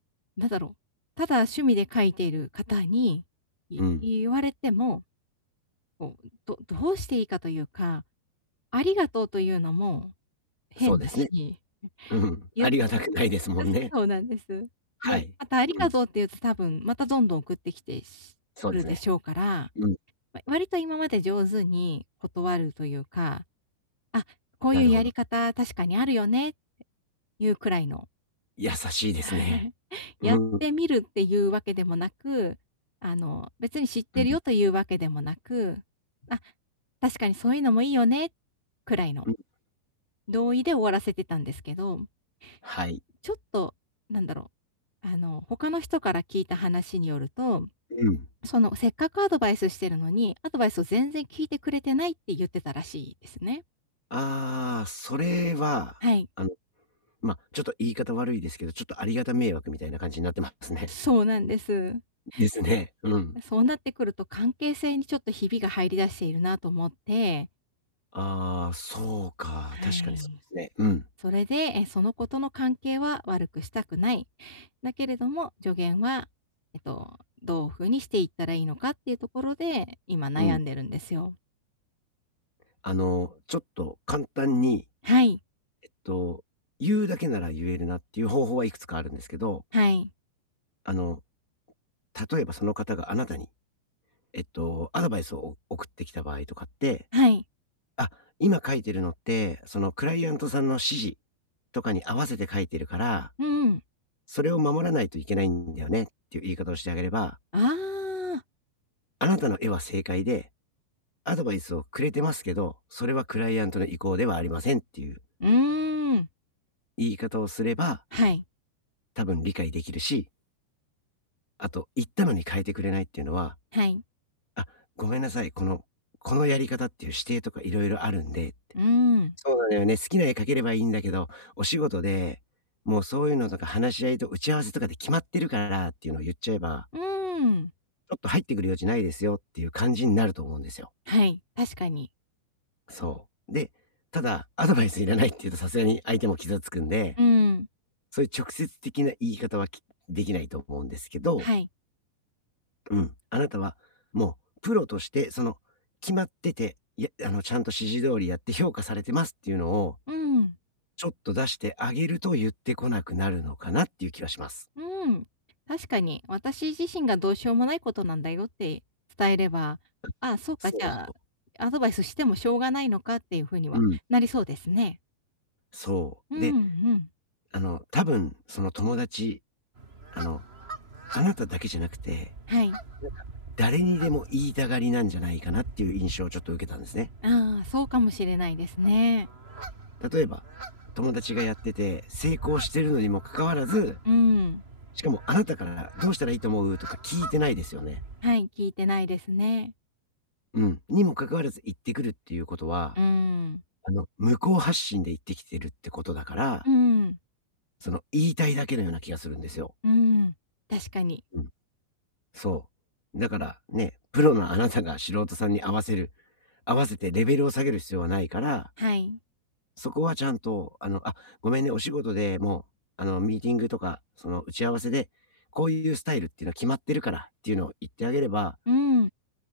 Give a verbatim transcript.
なんだろう、ただ趣味で描いている方に、いうん。言われても、こう、どどうしていいかというか、ありがとうというのも変だそうですね。し、うん。あよりがたくないですもんね。そうなんです。で、はい。またありうん。がとうって言うと多分またどんどん送ってきてしくそうですね。るでしょうから、うん。わ割と今まで上手に断るというか、あ、こういうやりなるほど。方確かにあるよねっていうくらいの、優しいですね。やっうん。てみるっていうわけでもなく、あの、別に知っうん。てるよというわけでもなく、あ、確かにそういうのもいいよねくらいのうん。同意で終わらせてたんですけど、はい。ちょっとなんだろう、あの、他の人から聞いた話によると、うん。その、せっかくアドバイスしてるのに、アドバイスを全然聞いてくれてないって言ってたらしいですね。ああ、それは、はい。あの、ま、ちょっと言い方悪いですけど、ちょっとありがた迷惑みたいな感じになってますね。そうなんです。ですね。うん。そうなってくると関係性にちょっとひびが入り出しているなと思って、ああ、そうか、は確かにそうでい。すね。うん。それで、え、そのことの関係は悪くしたくない。だけれども、助言は、えっと、どう風にしていったらいいのかっていうところで、今うん。悩んでるんですよ。あの、ちょっと簡単に、はい。えっと、言うだけなら言えるなっていう方法はいくつかあるんですけど、はい。あの、例えばその方があなたに、えっと、アドバイスを送ってきた場合とかって、はい。あ、今書いてるのって、そのクライアントさんの指示とかに合わせて書いてるから、うん。それを守らないといけないんだよねっていう言い方をしてあげれば、ああ、あなたの絵は正解で、アドバイスをくれてますけど、それはクライアントの意向ではありませんっていううーん。言い方をすれば、はい。多分理解できるし、あと言ったのに変えてくれないっていうのは、はい。あ、ごめんなさい、このこのやり方っていう指定とか色々あるんでって。うーん。そうなのよね、好きな絵描ければいいんだけど、お仕事で、もうそういうのとか話し合いと打ち合わせとかで決まってるからっていうのを言っちゃえば、うーん。ちょっと入ってくる余地ないですよっていう感じになると思うんですよ。はい、確かに。そう。で、ただ、アドバイスいらないって言うとさすがに相手も傷つくんで、うん。そういう直接的な言い方はきできないと思うんですけど、はい。うん、あなたはもうプロとしてその決まってて、いや、あの、ちゃんと指示通りやって評価されてますっていうのをうん。ちょっと出してあげると言ってこなくなるのかなっていう気はします。うん。確かに、私自身がどうしようもないことなんだよって伝えれば、ああ、そうか、じゃあ、そうそう。アドバイスしてもしょうがないのかっていう風にはうん。なりそうですね。そう。で、うんうん。あの、多分その友達、あの、あなただけじゃなくて、はい。なんか誰にでも言いたがりなんじゃないかなっていう印象をちょっと受けたんですね。ああ、そうかもしれないですね。例えば、友達がやってて成功してるのにもかかわらず、うん。しかもあなたから「どうしたらいいと思う？」とか聞いてないですよね。はい、聞いてないですね。うん。にもかかわらず言ってくるっていうことは、うん。あの、向こう発信で言ってきてるってことだから、うん。その、言いたいだけのような気がするんですよ。うん。確かに。うん。そう。だからね、プロのあなたが素人さんに合わせる合わせてレベルを下げる必要はないから、はい。そこはちゃんと、あの、あ、ごめんね、お仕事でもう、あの、ミーティングとか、その打ち合わせで、こういうスタイルっていうのは決まってるからっていうのを言ってあげれば、うん。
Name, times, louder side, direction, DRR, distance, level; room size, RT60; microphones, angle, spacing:
voice 1, 0.4-0.7 1.2-3.2 3.7-5.0 6.0-6.1 6.5-8.0 8.7-10.1 10.7-11.5 12.0-12.1 12.6-12.7 13.9-14.7 15.0-15.2 15.5-18.3 18.7-19.7 20.5-22.0 22.3-23.4 24.1-24.2 24.6-26.5 27.4-28.0 29.2-32.5 33.0-35.8 36.3-36.4 37.0-38.3 38.9-39.2 40.3-42.1 42.4-42.6 43.2-43.7 44.1-44.4 45.0-47.7 48.5-53.6 56.0-56.3 60.9-62.0 62.3-62.4 63.5-67.5 69.7-70.4 71.2-76.2 76.8-77.1 77.4-81.3 85.0-85.4 89.7-90.1 97.1-97.4 103.4-103.8 107.5-108.4 115.4-116.3 118.1-118.4 123.7-124.0 128.7-129.3 136.9-137.7 141.1-142.1 147.2-147.7 151.4-151.7 160.1-160.5 164.8-165.2 165.7-168.8 169.2-169.8 170.2-171.1 171.6-173.8 174.1-175.0 176.3-177.1 182.5-182.8 187.2-189.3 194.1-194.6 198.2-199.7 203.0-203.6 206.6-207.2 209.8-210.3 210.7-211.2 218.8-219.2 228.7-229.1, left 2 dB, 65° left, 0.5 m, -25 dB
voice 2, 10.8-11.3 12.1-13.9 15.0-15.3 15.7-15.9 18.6-19.0 19.8-20.0 24.7-25.0 28.6-29.6 30.2-30.6 34.1-34.4 39.3-39.4 42.6-43.0 47.9-48.2 54.1-55.9 56.4-56.5 57.2-60.9 62.4-63.4 68.1-71.0 80.4-80.6 82.8-84.8 86.1-86.4 86.8-89.6 90.9-91.2 92.1-93.5 94.3-95.5 96.0-97.0 98.0-98.1 98.4-101.1 101.7-103.3 104.3-107.4 109.2-110.5 111.3-115.2 117.0-118.0 119.2-120.2 121.6-123.5 124.6-124.7 125.0-125.8 126.2-128.5 129.4-132.4 132.9-136.8 138.2-140.9 142.9-143.2 143.5-143.7 144.1-147.1 148.1-149.7 150.1-151.5 152.9-153.7 154.1-154.3 154.6-155.5 156.0-156.7 157.0-159.9 161.0-164.6 170.0-170.1 170.7-171.0 173.7-174.0 175.7-176.5 177.5-179.4 180.1-180.4 181.1-182.3 183.6-187.1 190.0-190.4 191.0-194.0 195.0-196.8 197.0-198.0 200.5-203.0 203.8-206.7 207.8-209.7 211.3-211.5 212.3-212.6 213.1-216.1 216.7-218.7 219.8-222.6 223.0-225.0 225.5-227.7 228.0-228.5, left 2 dB, 20° left, 3.7 m, -27 dB
sound 1, 179.7-198.3, right 3 dB, 30° right, 1.1 m, -42 dB
open air
omnidirectional pair, 5.1 m